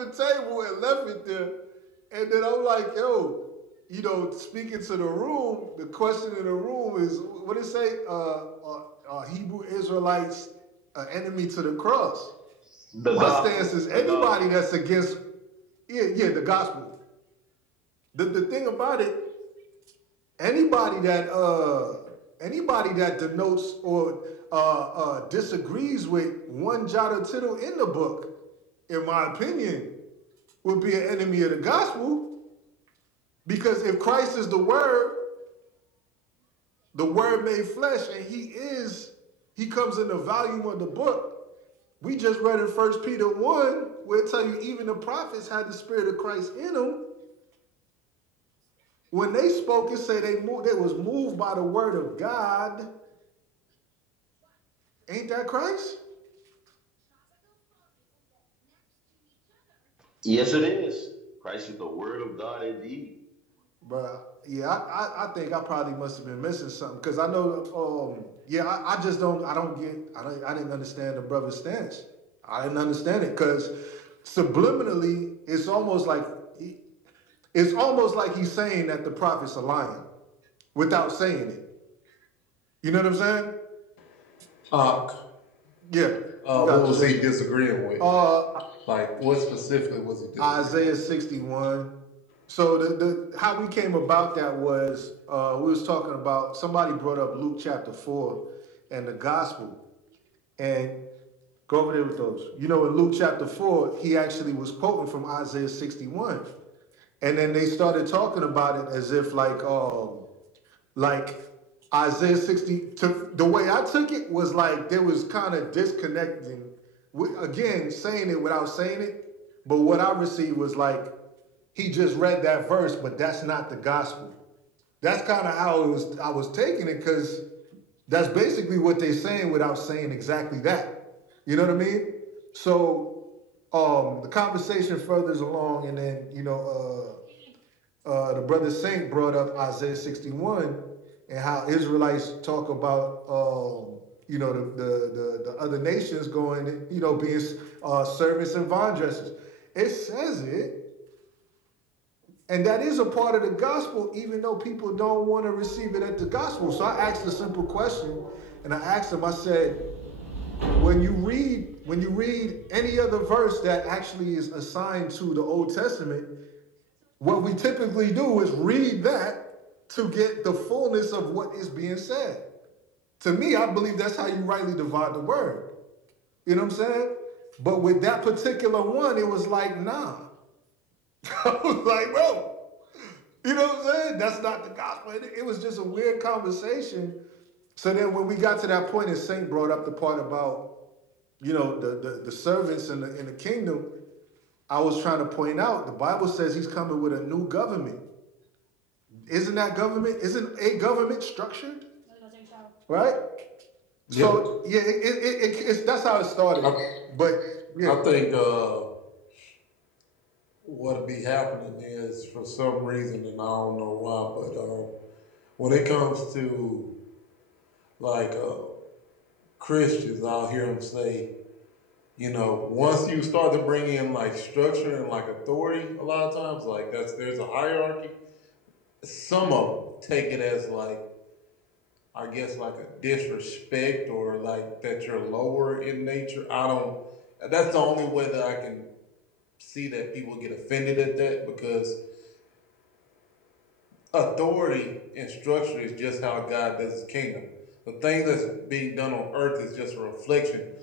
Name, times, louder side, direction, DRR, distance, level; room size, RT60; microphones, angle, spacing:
voice 1, 0.0-1.5 2.1-3.3 3.9-10.5 10.9-12.3 13.2-15.2 15.9-16.9 18.1-19.1 20.4-22.0 22.4-24.2 24.5-28.1 28.9-29.9 30.6-32.2 33.5-35.1 36.9-39.1 39.6-41.2 42.0-47.0 49.1-52.9 55.1-56.0 63.8-72.0 72.5-76.2 76.6-76.7 77.5-80.0 80.8-81.6 82.8-83.5 85.9-86.2 86.5-87.1 88.0-88.6 90.4-91.9 92.5-98.4 98.9-99.7 100.6-100.9 101.7-106.4 107.2-110.2 111.0-111.2 111.9-116.7 117.1-119.1 119.7-121.0 121.8-124.3 125.0-127.4 128.1-130.9 131.5-132.0 132.5-133.0 133.7-137.2 138.0-140.8 141.3-144.0 144.3-149.3 149.7-150.7 152.5-159.7 160.8-166.2 167.2-169.3 169.9-172.4 173.2-175.6 176.5-177.1 177.6-180.2 181.2-182.5 182.9-183.2 183.4-187.1 187.8-190.6 191.4-193.8 194.7-198.0 199.1-201.8 202.1-203.2 204.1-204.4 204.7-206.7 207.2-207.9, right 6 dB, 45° right, 8 dB, 0.5 m, -25 dB
voice 2, 12.7-13.7 13.9-14.3 60.2-61.1 61.4-63.1, right 2 dB, 10° right, 4 dB, 0.7 m, -27 dB
voice 3, 84.6-85.2 86.4-88.0 88.9-90.9 204.1-204.3 206.6-206.9 207.8-208.9 209.4-209.5 210.6-214.9 215.6-216.9 218.0-218.7 219.6-221.2 222.2-227.9 229.0-229.8 230.0-231.0 232.1-236.9 237.4-238.8 239.6-241.9 244.1-244.9 245.1-247.4 247.9-250.6, left 5 dB, 60° left, 4 dB, 0.6 m, -26 dB
sound 1, 155.6-163.8, right 3 dB, 75° right, 0.8 m, -31 dB
3.8 x 2.9 x 4.2 m, 0.95 s
figure-of-eight pair, 70°, 8 cm